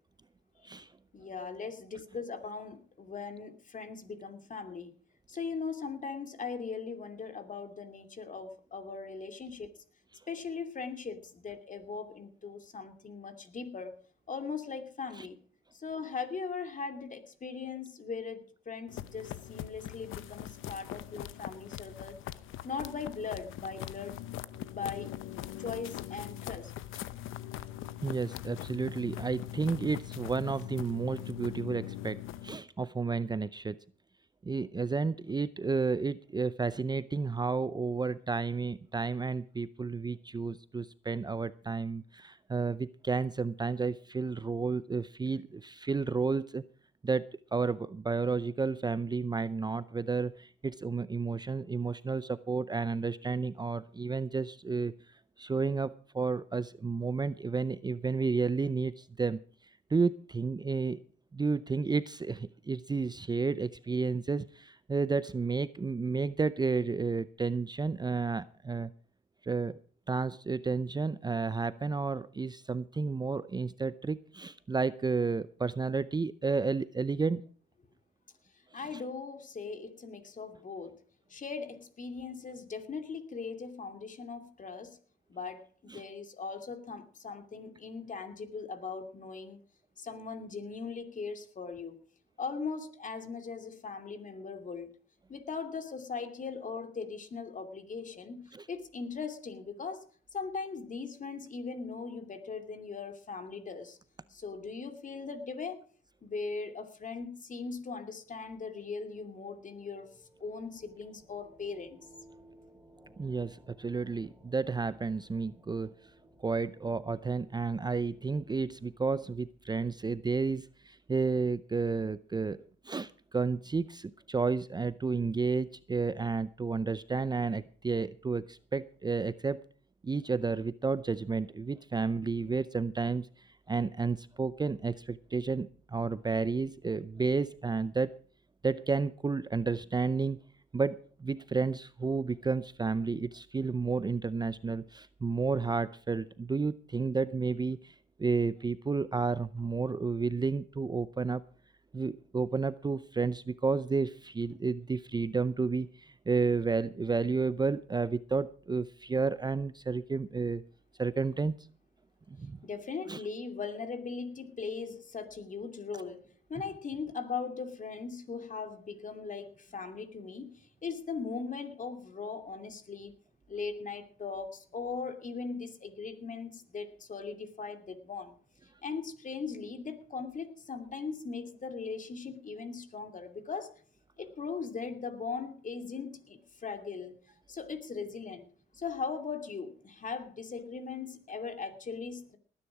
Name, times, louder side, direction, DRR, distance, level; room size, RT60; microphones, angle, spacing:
voice 1, 1.1-4.9 5.3-9.7 10.3-14.0 14.3-15.4 15.7-22.2 22.6-24.1 24.7-25.1 25.6-26.7 78.7-81.0 81.3-85.0 85.3-89.6 90.0-92.0 92.4-94.9 95.3-100.1 100.3-104.0 104.3-105.8 106.2-110.1 110.4-112.0 162.6-173.1 173.5-178.4 178.8-183.7 184.2-187.1 187.5-188.5 188.7-192.4, left 5 dB, 40° left, 7 dB, 2.7 m, -39 dB
sound 1, 18.9-32.6, left 13 dB, 85° left, 0.8 m, -41 dB
voice 2, 28.0-33.8 34.5-46.6 47.0-54.9 55.4-59.4 59.9-61.0 61.3-68.9 69.4-69.8 70.1-77.4 85.9-86.0 98.5-98.6 113.2-115.9 116.4-122.6 122.8-129.6 130.0-133.3 133.7-138.1 138.6-140.4 140.7-151.4 151.9-160.6 161.0-161.5 162.4-162.6 163.1-163.2, right 4 dB, 20° right, 16 dB, 0.6 m, -31 dB
sound 2, 109.0-119.5, right 1 dB, 5° right, 4.7 m, -61 dB
19.0 x 10.0 x 4.8 m, 0.43 s
cardioid pair, 90°, 20 cm